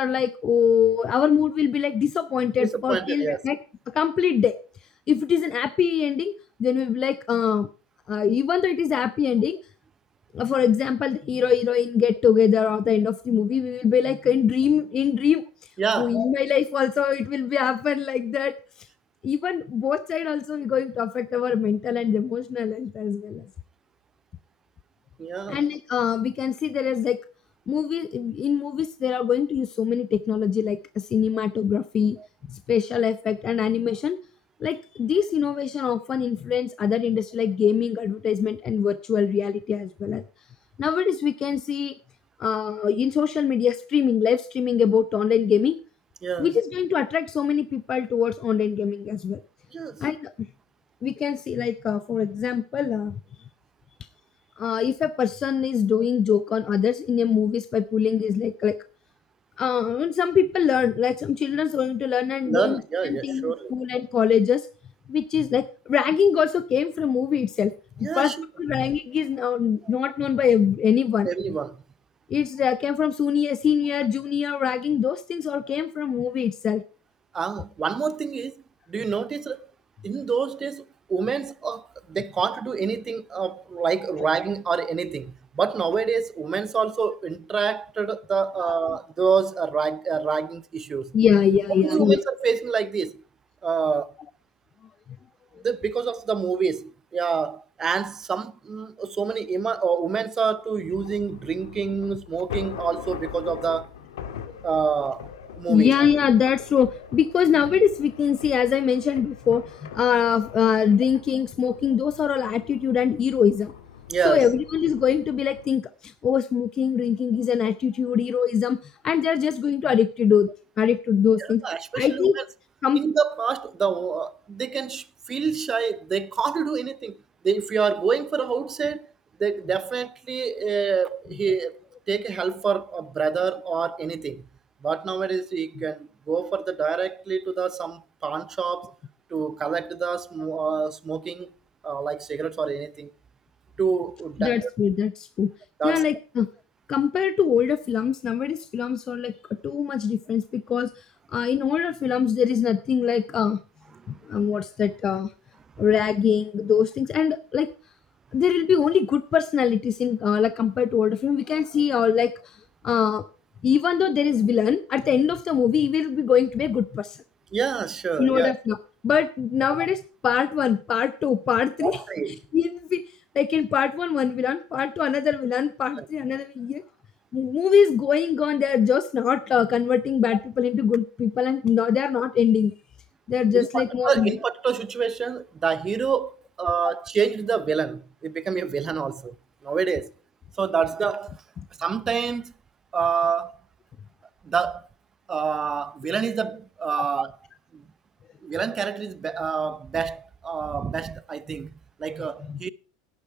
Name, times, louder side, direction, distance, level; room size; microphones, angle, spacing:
voice 1, 0.0-3.6 3.9-4.5 5.1-6.3 6.6-7.7 8.1-9.6 10.3-15.4 16.0-18.5 18.8-18.9 19.2-23.5 25.5-27.2 27.7-32.2 32.5-34.2 34.6-40.2 40.8-41.9 42.4-45.8 46.4-49.4 50.0-50.5 51.0-53.2 54.6-58.7 59.6-64.7 65.1-67.7 68.0-71.3 72.3-76.8 88.7-88.8 91.1-92.2 105.7-113.7 114.2-120.5 120.8-121.6 122.0-122.4 122.8-123.0 144.4-145.5 145.8-146.5 146.9-149.3 149.6-151.1 151.3-153.6 154.1-155.3 155.8-157.7 158.3-162.6 162.8-163.2 163.6-167.2 168.2-168.8 169.0-172.0 172.5-173.0 173.3-176.8 177.3-182.7 183.3-184.3 202.5-202.6, left 8 dB, 30° left, 0.6 m, -23 dB
voice 2, 2.6-3.4 15.8-16.2 25.2-25.7 32.2-32.3 46.2-46.5 49.7-50.0 62.5-63.7 68.0-68.5 71.2-71.8 77.3-78.6 78.9-79.7 80.0-91.1 91.8-93.2 93.6-94.1 95.6-103.9 104.6-105.3 105.6-106.0 114.1-114.5 121.4-122.4 122.9-127.2 127.4-129.1 129.4-131.8 132.1-134.5 134.8-138.9 139.3-141.5 141.8-143.1 143.8-144.7 145.8-146.1 167.5-168.5 171.8-172.4 176.0-176.1 183.5-189.3 189.6-190.1 190.6-191.4 191.8-192.5 192.9-193.6 194.4-194.9 195.3-197.3 197.7-197.8 198.4-201.7 202.0-202.7, right 6 dB, 25° right, 0.7 m, -27 dB
sound 1, 100.8-115.7, left 8 dB, 80° left, 1.6 m, -41 dB
11.5 x 10.5 x 4.5 m
hypercardioid pair, 105°, 2 cm